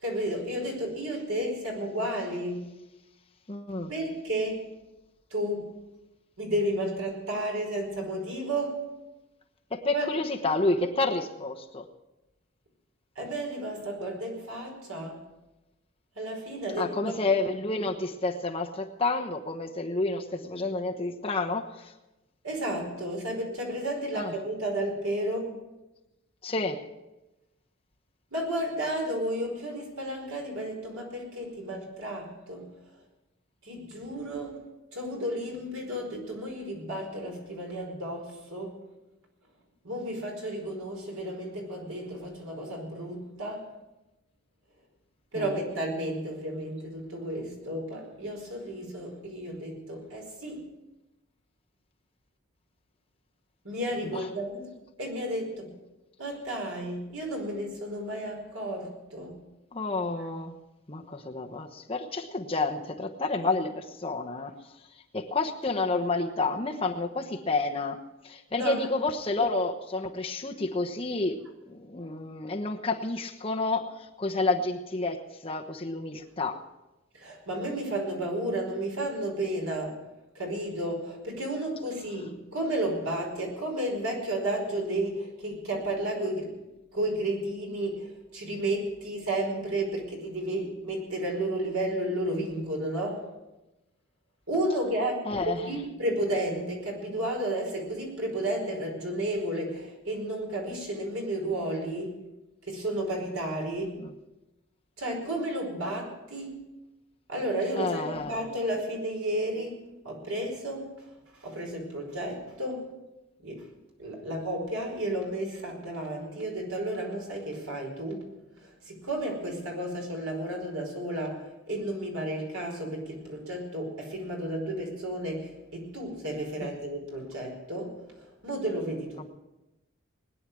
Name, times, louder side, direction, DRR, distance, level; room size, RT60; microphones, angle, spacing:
voice 1, 0.0-2.6 3.9-4.6 5.3-5.8 6.4-8.9 9.9-10.1 13.1-15.2 16.1-17.1 22.4-25.6 28.3-32.7 33.6-34.6 34.9-38.8 39.8-43.7 45.3-50.7 53.6-54.7 55.0-55.7 56.2-59.3 68.5-68.9 77.1-80.0 80.3-86.5 86.9-93.2 94.5-102.2 102.6-104.0 105.0-106.7 107.3-110.9 111.3-112.9 113.4-113.7 114.0-118.3 118.6-129.2, right 1 dB, 80° right, 1 dB, 5.1 m, -32 dB
voice 2, 3.5-3.9 9.7-11.9 16.8-21.9 24.2-24.3 26.4-26.8 45.3-45.6 54.1-54.3 59.7-60.6 60.9-64.6 65.1-71.4 71.7-73.9 74.2-76.6 95.2-95.8 104.0-104.1 107.8-108.6 126.6-126.7 129.2-129.3, left 3 dB, 25° left, 3 dB, 1.0 m, -30 dB
21.0 x 10.0 x 6.3 m, 0.99 s
head